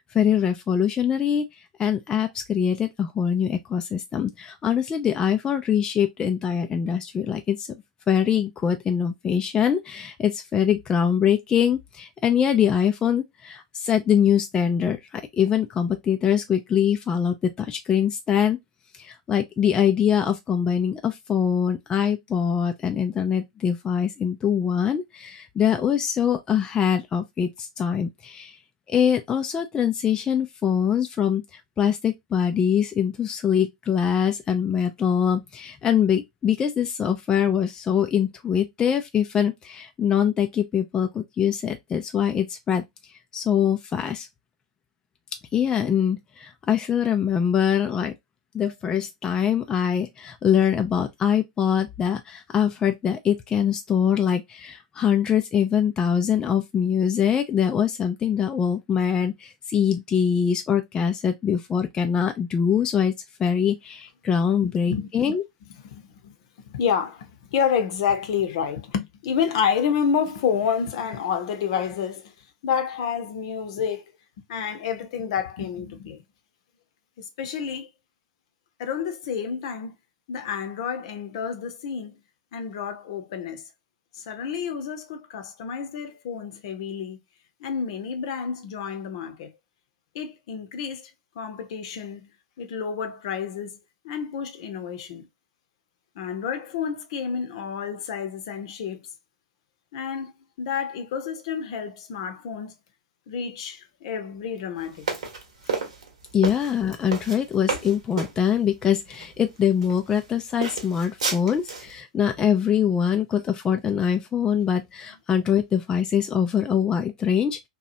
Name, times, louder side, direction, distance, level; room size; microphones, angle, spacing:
voice 1, 0.1-1.5 1.8-7.7 8.1-18.6 18.9-28.6 28.9-42.8 43.3-44.3 45.5-48.1 48.5-65.4 106.3-117.7, left 8 dB, 20° left, 0.3 m, -23 dB
voice 2, 64.9-65.3 65.8-66.4 66.6-72.3 72.6-74.0 74.5-76.2 77.4-77.9 78.8-79.9 80.3-82.2 82.5-83.6 84.2-87.2 87.6-89.5 90.1-91.1 91.4-92.3 92.6-93.8 94.0-95.2 96.2-99.0 99.9-100.3 100.6-102.7 103.3-105.1, left 7 dB, 55° left, 0.7 m, -29 dB
sound 1, 105.0-108.3 109.1-109.3 109.8-110.3 110.6-111.9, right 4 dB, 75° right, 1.1 m, -30 dB
2.8 x 2.3 x 2.6 m
figure-of-eight pair, 95°, 4 cm